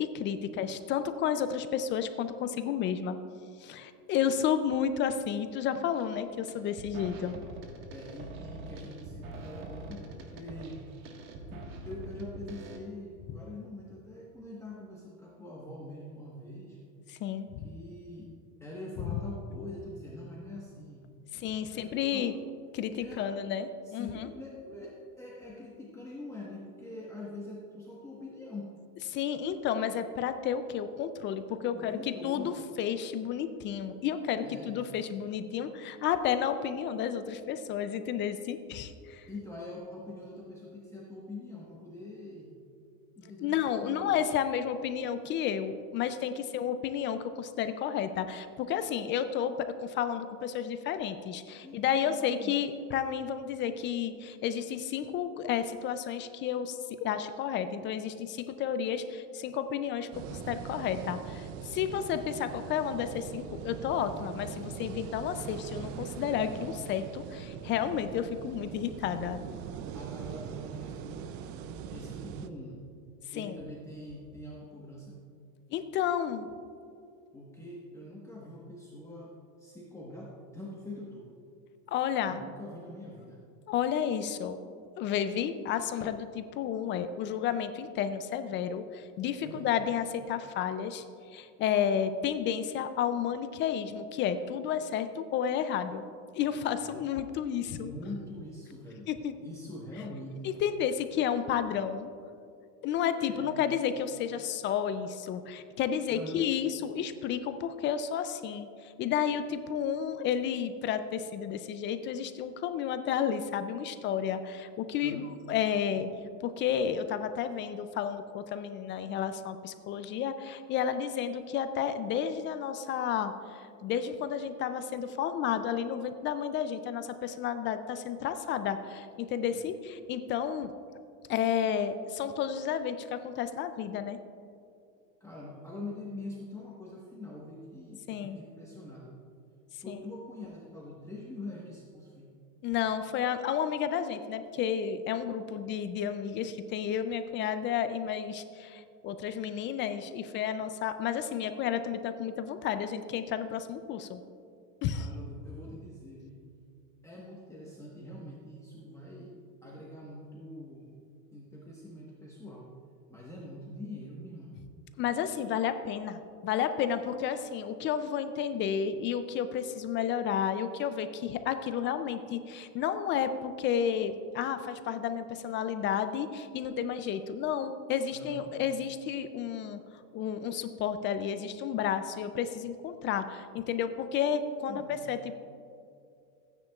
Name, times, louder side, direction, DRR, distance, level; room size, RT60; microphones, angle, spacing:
voice 1, 0.0-3.2 3.6-7.4 17.1-17.6 19.1-19.2 21.3-22.3 22.7-24.3 29.1-39.3 43.4-69.4 73.4-73.6 75.7-76.5 81.9-82.4 83.7-84.6 85.0-91.0 91.3-96.1 96.3-97.9 99.1-99.3 100.4-102.1 102.8-116.1 116.4-130.7 131.3-134.2 138.1-138.4 139.9-140.0 142.6-154.2 154.8-155.1 165.0-179.8 180.1-185.3, left 8 dB, 30° left, 10 dB, 0.3 m, -31 dB
sound 1, 5.9-6.2 6.5-12.8, right 2 dB, 50° right, 1.6 m, -44 dB
voice 2, 7.9-10.9 11.5-16.8 17.6-18.3 18.6-21.0 21.7-22.4 23.0-28.7 31.7-32.5 34.4-34.8 39.3-42.5 43.1-44.2 51.6-52.6 69.9-71.6 71.9-72.8 73.3-75.2 77.3-79.3 79.6-81.3 82.3-83.4 89.4-89.7 96.9-97.0 97.3-97.5 97.7-99.1 99.4-100.5 103.1-103.5 106.1-106.4 115.0-115.3 129.4-129.7 135.2-139.1 139.8-142.3 154.9-156.4 157.0-159.3 159.6-160.9 161.3-162.7 163.1-164.6 178.1-178.6 184.7-185.1, left 1 dB, 5° left, -5 dB, 1.2 m, -44 dB
sound 2, 60.1-72.5, right 8 dB, 35° right, 0.5 m, -41 dB
15.0 x 9.6 x 2.4 m, 2.4 s
supercardioid pair, 125°, 42 cm